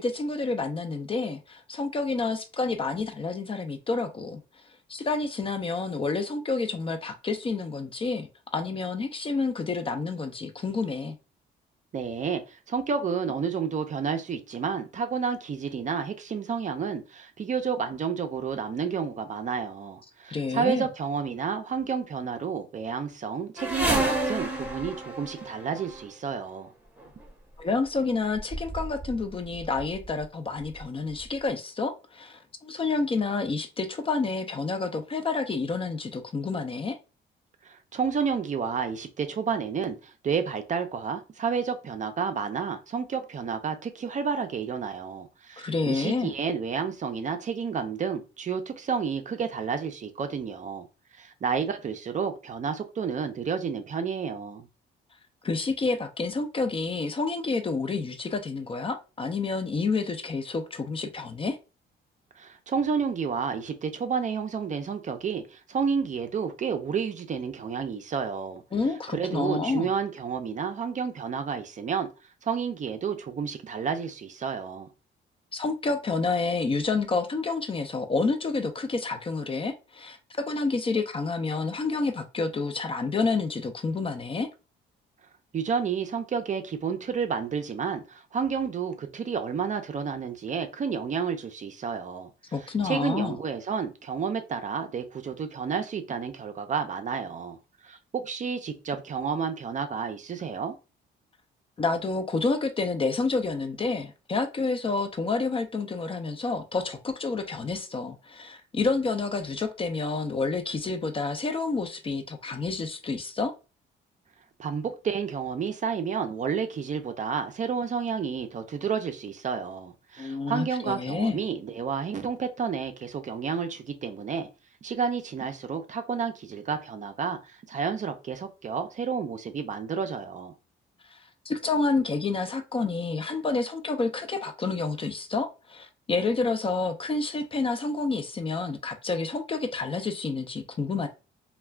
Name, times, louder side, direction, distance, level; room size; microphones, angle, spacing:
voice 1, 0.0-4.4 4.9-11.1 20.3-20.9 27.6-37.0 45.6-46.3 55.4-61.6 68.7-69.9 75.5-84.5 92.5-93.3 101.8-113.5 120.2-121.4 131.1-131.2 131.5-141.1, left 3 dB, 25° left, 0.4 m, -29 dB
voice 2, 11.9-26.7 37.6-50.9 51.1-54.7 62.3-68.6 69.1-72.1 72.4-74.9 85.5-92.3 92.6-97.6 97.8-100.8 114.6-124.5 124.8-130.5, right 6 dB, 40° right, 0.4 m, -30 dB
sound 1, 23.6-26.0 27.0-27.2 28.0-28.1 28.3-29.2 29.5-30.1 30.8-30.9 31.2-31.3, right 1 dB, 10° right, 0.8 m, -30 dB
2.3 x 2.2 x 3.3 m
cardioid pair, 90°, 20 cm